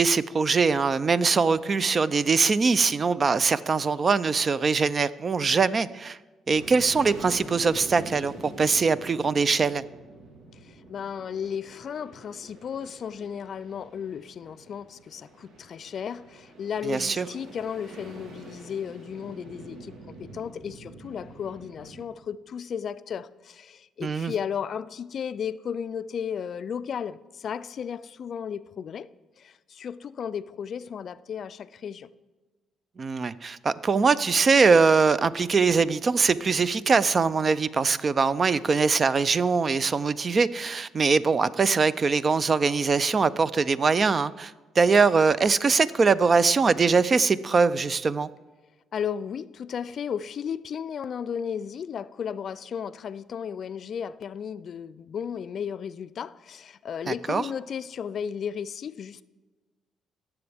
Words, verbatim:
ces projets, hein, même sans recul sur des décennies, sinon bah, certains endroits ne se régénéreront jamais. Et quels sont les principaux obstacles alors pour passer à plus grande échelle? Ben, les freins principaux sont généralement le financement, parce que ça coûte très cher, la Bien sûr. logistique, hein, le fait de mobiliser euh, du monde et des équipes compétentes, et surtout la coordination entre tous ces acteurs. Et puis Mhm. alors, impliquer des communautés euh, locales, ça accélère souvent les progrès, surtout quand des projets sont adaptés à chaque région. Mmh, ouais. Bah, pour moi, tu sais, heu, impliquer les habitants, c'est plus efficace, hein, à mon avis, parce que, bah, au moins, ils connaissent la région et sont motivés. Mais bon, après, c'est vrai que les grandes organisations apportent des moyens, hein. D'ailleurs, heu, est-ce que cette collaboration a déjà fait ses preuves, justement? Alors oui, tout à fait. Aux Philippines et en Indonésie, la collaboration entre habitants et O N G a permis de bons et meilleurs résultats. Euh, les D'accord. communautés surveillent les récifs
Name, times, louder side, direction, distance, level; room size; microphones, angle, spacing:
voice 1, 0.0-6.2 6.5-9.8 16.8-17.3 24.0-24.3 33.0-48.3 57.1-57.4, right 4 dB, 40° right, 0.4 m, -22 dB
sound 1, 6.5-22.1, right 2 dB, 80° right, 1.4 m, -45 dB
voice 2, 10.6-29.1 29.4-32.1 48.9-59.2, left 7 dB, 55° left, 0.3 m, -34 dB
17.5 x 7.0 x 3.4 m
cardioid pair, 90°, 0 cm